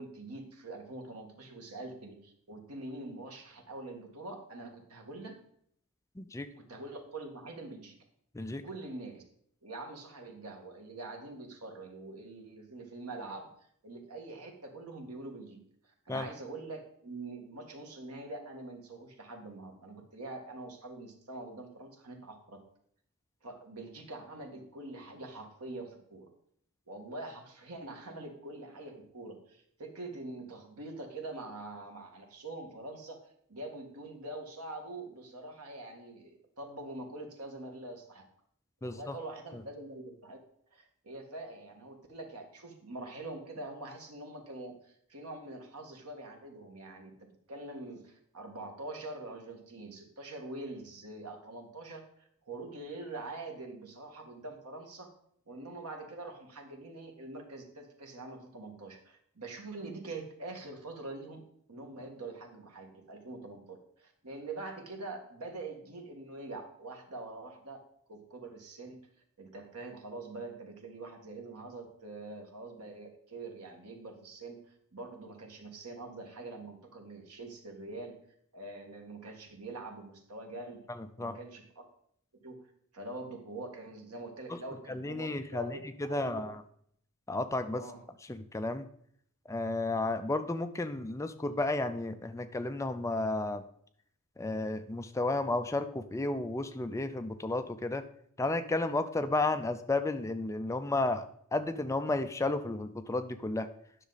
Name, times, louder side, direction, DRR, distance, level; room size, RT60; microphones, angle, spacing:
voice 1, 0.0-5.3 6.5-7.9 8.6-9.2 9.6-13.4 13.8-22.6 23.4-26.3 26.9-33.2 33.5-38.2 38.8-40.4 40.7-55.1 55.5-61.4 61.7-67.8 68.1-69.0 69.4-78.1 78.5-80.8 81.2-81.8 82.4-82.7 82.9-86.4 87.7-88.0, right 2 dB, 85° right, 3 dB, 1.7 m, -44 dB
voice 2, 6.2-6.5 8.3-8.6 16.1-16.3 38.8-39.1 39.5-39.6 80.9-81.4 84.5-84.6 84.9-86.6 87.3-87.8 88.2-88.9 89.5-93.6 94.4-98.0 98.4-101.3 101.5-103.7, left 2 dB, 15° left, 10 dB, 0.4 m, -32 dB
10.0 x 6.3 x 4.1 m, 0.67 s
head